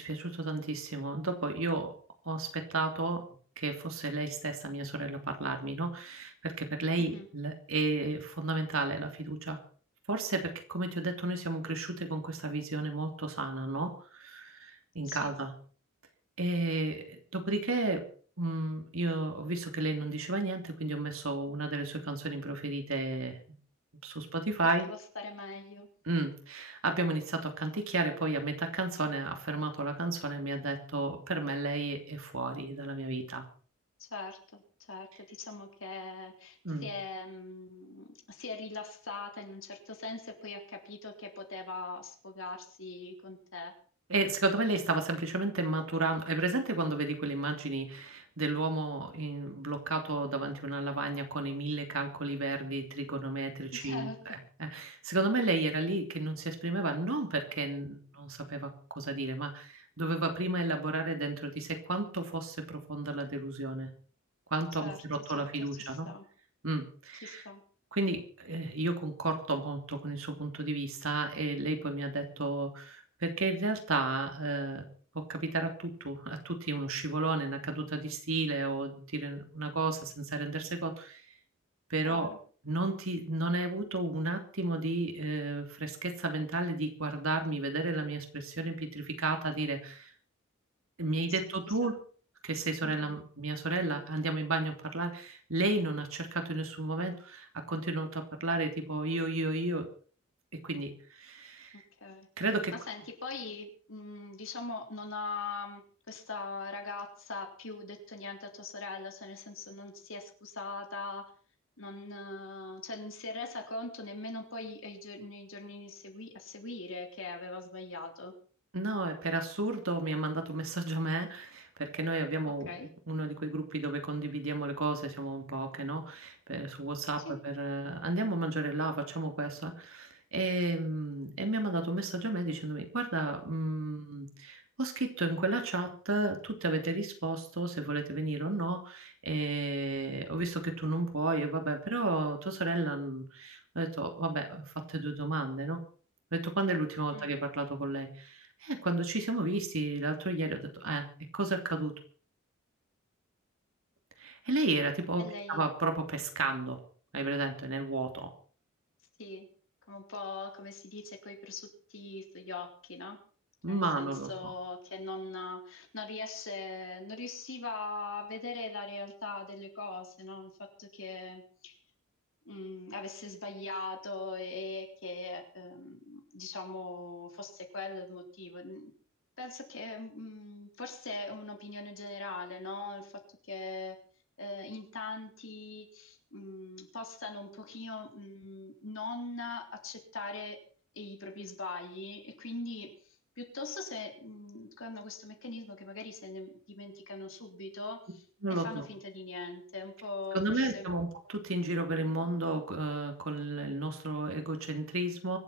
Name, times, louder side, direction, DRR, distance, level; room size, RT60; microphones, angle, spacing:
voice 1, 0.0-1.9 2.2-3.2 3.6-9.6 10.1-15.5 16.4-18.1 18.4-23.4 24.0-24.9 26.1-33.4 36.6-36.9 44.1-63.9 64.5-66.1 66.6-67.4 67.9-74.9 75.1-81.2 81.9-82.3 82.6-90.1 91.0-92.0 92.4-99.9 100.6-101.8 102.4-102.7 118.7-122.7 123.1-145.8 146.3-151.1 151.3-151.9 154.2-156.8 157.1-158.3 163.6-164.3 198.4-198.9 200.3-205.4, right 2 dB, 85° right, 5 dB, 3.0 m, -33 dB
voice 2, 15.0-15.4 24.9-25.9 34.0-34.6 34.9-43.7 53.7-54.4 64.8-65.0 65.3-66.3 67.2-67.6 82.0-82.4 91.3-91.9 92.8-93.2 101.7-102.3 102.7-111.3 111.8-118.3 122.5-122.9 127.2-127.4 147.1-147.4 155.2-155.7 159.2-159.5 159.9-163.2 163.7-171.8 172.5-178.9 179.4-183.1 183.5-184.0 184.4-190.6 190.9-192.9 193.4-198.2 198.5-200.9, left 3 dB, 75° left, 4 dB, 3.5 m, -41 dB
24.5 x 8.2 x 5.8 m, 0.43 s
head